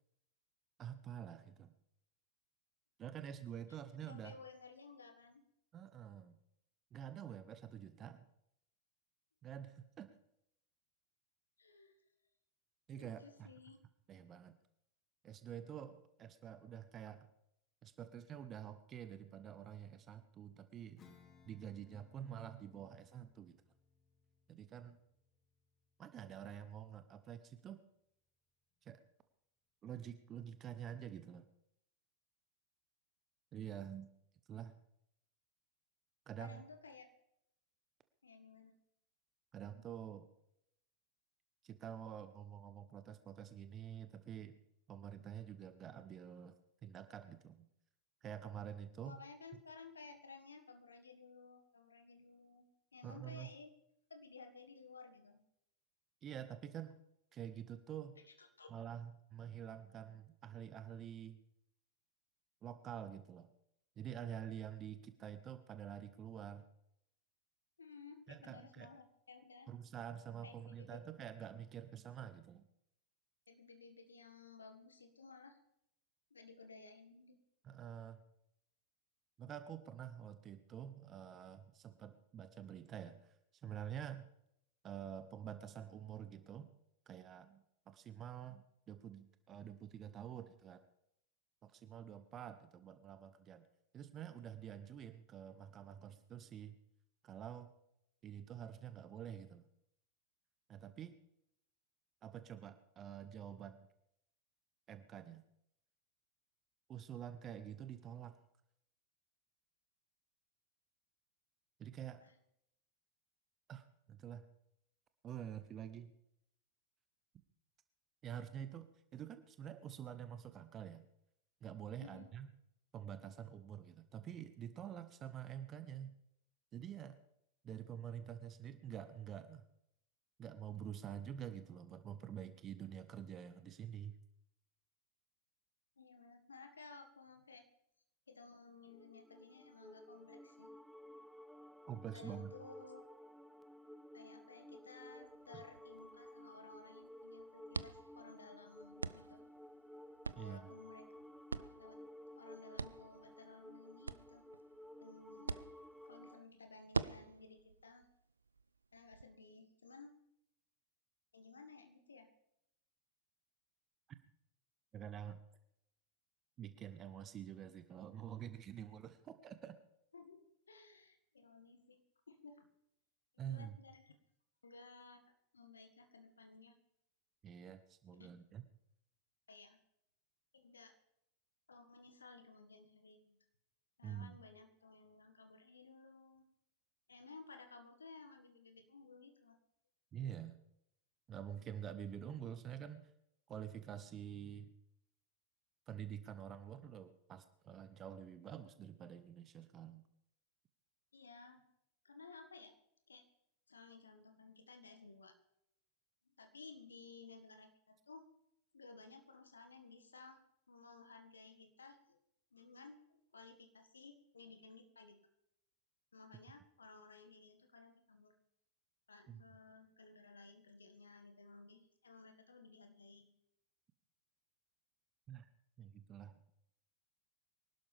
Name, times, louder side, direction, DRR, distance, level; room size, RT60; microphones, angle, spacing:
voice 1, 0.8-1.7 3.0-4.3 5.7-6.3 6.9-8.3 9.4-10.1 12.9-13.5 14.1-14.6 15.2-17.3 17.8-21.0 21.4-23.6 24.5-25.0 26.0-27.8 28.8-29.0 29.8-31.5 33.5-34.1 34.5-34.7 36.3-36.6 39.5-40.3 41.6-44.5 44.9-46.6 46.8-47.7 48.2-49.2 53.0-53.5 56.2-57.0 57.3-58.2 58.7-61.4 62.6-63.5 64.0-66.6 68.3-68.9 69.7-72.7 77.6-78.2 79.4-83.3 83.6-84.3 84.8-86.7 87.1-90.8 91.6-93.6 93.9-96.8 97.2-97.7 98.2-99.6 100.7-101.1 102.2-103.8 104.9-105.4 106.9-108.4 111.8-112.2 113.7-114.5 115.2-116.1 118.2-121.1 121.6-122.5 122.9-126.1 126.7-127.2 127.6-129.7 130.4-134.2 141.9-142.5 150.4-150.7 164.1-164.2 164.9-165.4 166.6-169.8 173.4-173.8 177.4-178.6 184.0-184.4 190.1-190.6 191.3-193.1 193.5-194.7 195.9-200.0 219.3-219.4 225.3-225.5 225.8-226.4, right 9 dB, 30° right, 11 dB, 0.9 m, -48 dB
voice 2, 4.1-5.5 11.6-11.9 13.0-13.8 36.4-37.1 38.2-38.7 49.0-53.7 54.1-55.4 58.2-58.7 67.8-69.7 70.4-71.0 73.5-75.6 76.3-77.4 112.2-112.3 122.0-122.3 136.0-137.6 138.3-140.7 142.1-143.0 144.1-149.5 150.3-151.1 151.6-152.0 152.4-154.5 155.0-155.8 156.1-158.1 158.9-160.2 161.3-162.3 170.1-172.0 172.3-172.7 173.5-174.1 174.6-175.2 175.5-176.8 178.1-178.3 179.5-179.8 180.5-180.9 181.7-183.3 184.0-186.4 187.1-189.6 201.1-201.7 202.0-202.7 203.1-203.2 203.7-205.3 206.2-208.3 208.7-210.4 210.7-212.2 212.5-215.2 216.1-218.4 219.1-223.3, left 4 dB, 75° left, 7 dB, 1.7 m, -57 dB
Acoustic guitar / Strum, 21.0-27.0, left 5 dB, 25° left, 2.1 m, -68 dB
sound 1, 138.9-156.5, left 1 dB, ahead, 0.4 m, -56 dB
sound 2, 145.1-159.2, right 4 dB, 75° right, 0.4 m, -47 dB
24.5 x 12.0 x 3.4 m, 0.77 s
figure-of-eight pair, 90°, 0 cm